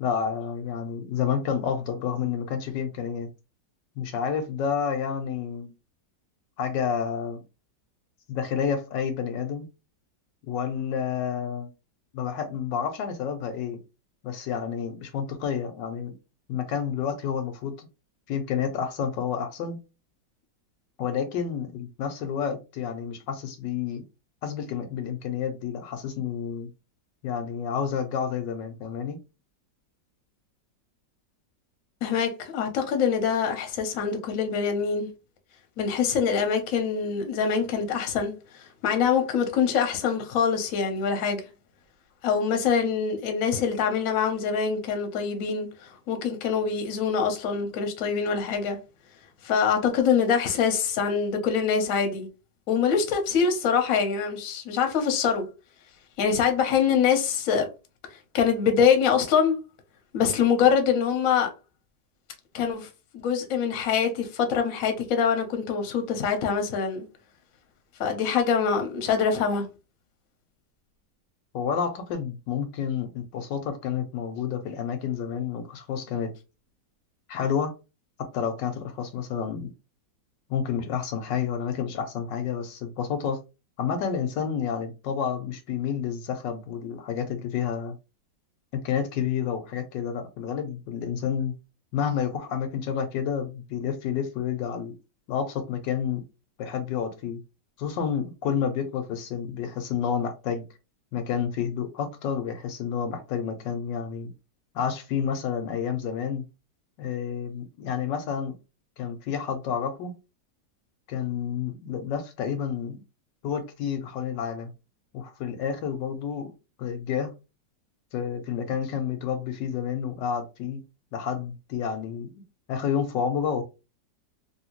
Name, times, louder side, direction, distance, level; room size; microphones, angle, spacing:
voice 1, 0.0-3.3 4.0-5.7 6.6-7.4 8.3-9.7 10.4-11.7 12.1-13.8 14.2-16.2 16.5-17.9 18.3-19.8 21.0-24.0 24.4-26.7 27.2-29.2 71.5-76.3 77.3-77.7 78.3-79.7 80.5-83.4 83.8-87.9 88.7-91.5 91.9-94.9 95.3-96.2 96.6-97.4 97.8-100.6 101.1-104.3 104.7-106.5 107.0-108.5 109.0-110.1 111.1-113.0 113.4-114.7 115.1-116.5 116.8-117.3 118.1-120.8 121.1-122.3 122.7-123.6, left 7 dB, 80° left, 1.3 m, -29 dB
voice 2, 32.0-35.1 35.8-41.5 42.2-48.8 49.4-52.3 52.7-55.5 56.2-57.7 58.1-59.6 60.1-61.5 62.5-62.9 63.2-67.1 68.0-69.7, left 6 dB, 60° left, 1.0 m, -24 dB
3.0 x 2.7 x 2.9 m
omnidirectional pair, 2.0 m